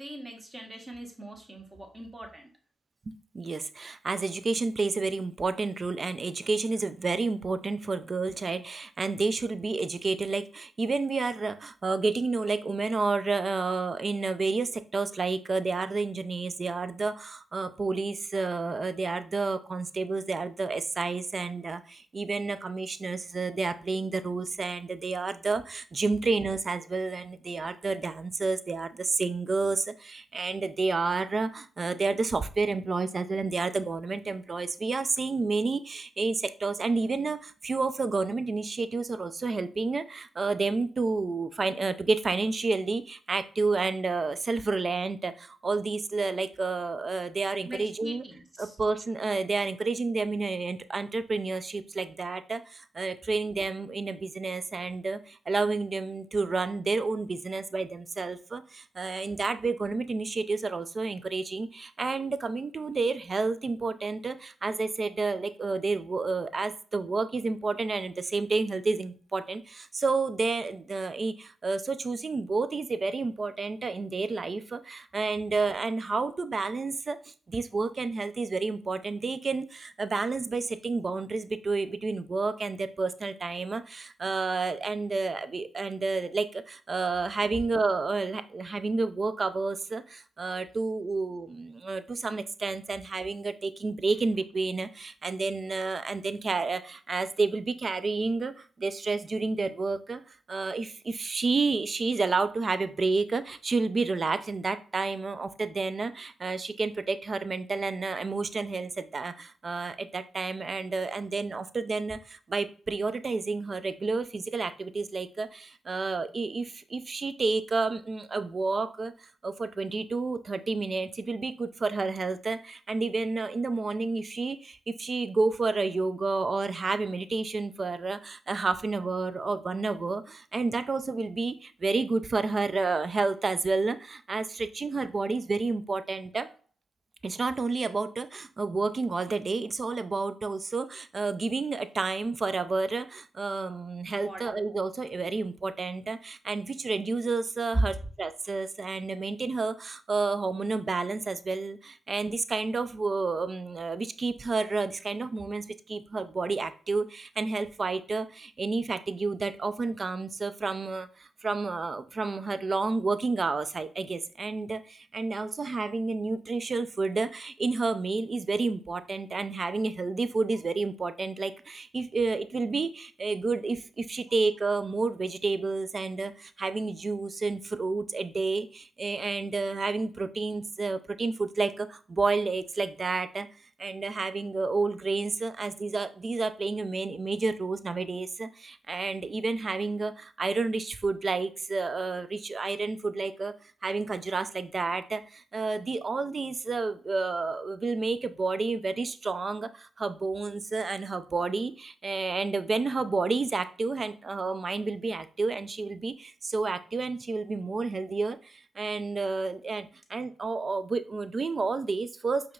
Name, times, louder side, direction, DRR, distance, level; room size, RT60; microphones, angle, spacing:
voice 1, 0.0-2.5 47.6-48.7 144.2-144.5 147.7-147.8, right 1 dB, 25° right, 3 dB, 1.2 m, -37 dB
voice 2, 3.1-48.2 48.6-100.2 100.5-136.5 137.2-183.5 183.8-193.6 193.8-212.5, right 3 dB, 45° right, 13 dB, 0.4 m, -30 dB
4.9 x 3.0 x 2.3 m, 0.41 s
supercardioid pair, 50°, 0 cm